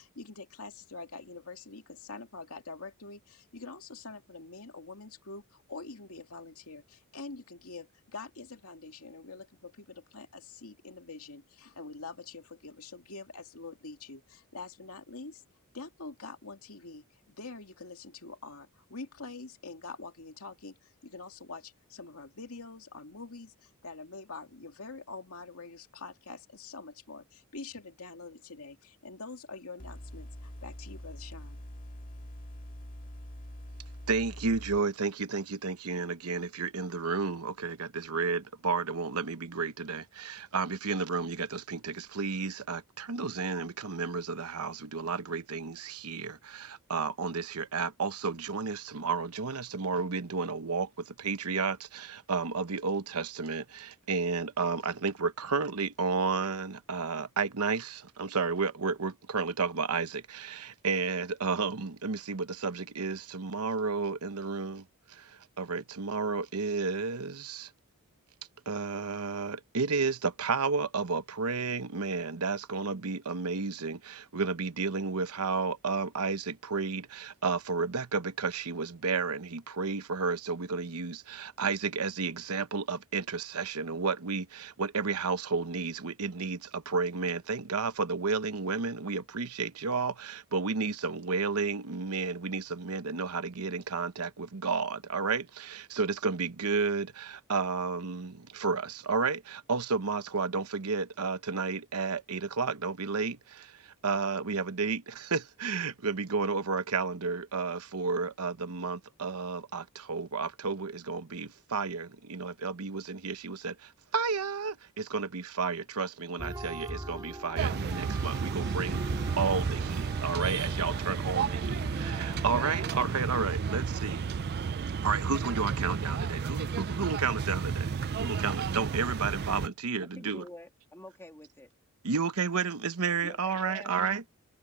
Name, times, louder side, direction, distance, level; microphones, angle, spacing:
voice 1, 0.0-15.4 15.7-31.6, left 3 dB, 75° left, 2.5 m, -45 dB
sound 1, 29.8-34.8, equal, 35° left, 2.3 m, -44 dB
voice 2, 34.1-67.7 68.7-124.2 125.0-130.4 132.0-134.3, right 4 dB, 80° right, 1.0 m, -32 dB
sound 2, 116.4-123.1, right 1 dB, 15° right, 3.2 m, -40 dB
sound 3, 117.6-129.7, right 6 dB, 45° right, 0.4 m, -32 dB
voice 3, 130.0-131.7 133.2-133.4 133.6-133.9, left 1 dB, 10° left, 2.5 m, -47 dB
head